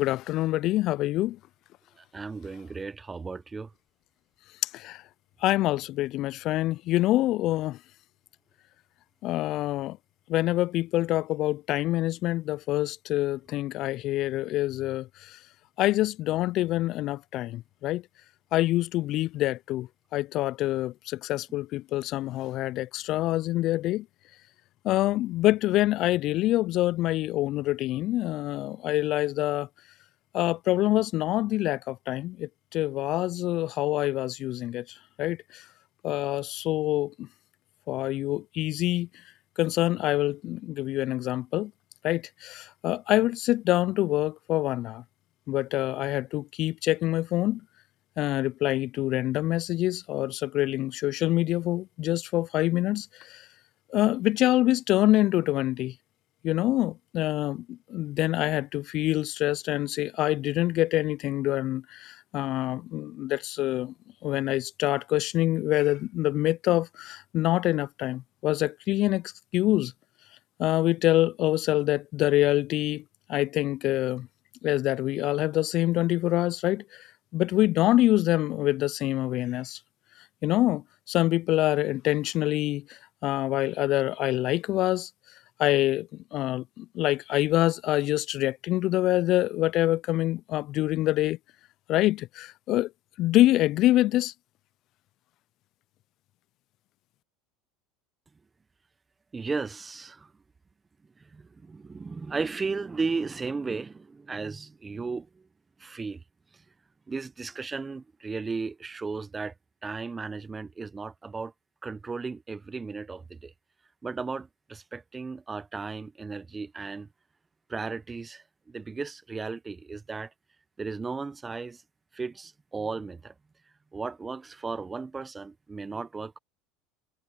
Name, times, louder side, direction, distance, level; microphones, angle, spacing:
voice 1, 0.0-1.4 4.6-5.0 5.4-7.8 9.2-10.0 10.3-15.4 15.8-18.0 18.5-24.0 24.8-29.7 30.3-35.6 36.0-37.3 37.9-39.1 39.6-41.7 42.0-45.0 45.5-47.6 48.2-53.4 53.9-55.9 56.4-63.9 64.2-69.9 70.6-73.0 73.3-74.3 74.6-76.8 77.3-79.8 80.4-85.1 85.6-91.4 91.9-92.9 93.2-94.3, left 16 dB, 50° left, 0.3 m, -26 dB
voice 2, 2.0-3.7 99.3-100.3 101.2-105.5 105.8-106.2 106.5-106.6 107.1-109.5 109.8-111.5 111.8-113.5 114.0-117.1 117.7-120.3 120.8-121.8 122.1-123.3 123.9-126.4, right 4 dB, 20° right, 0.8 m, -35 dB
supercardioid pair, 110°, 0 cm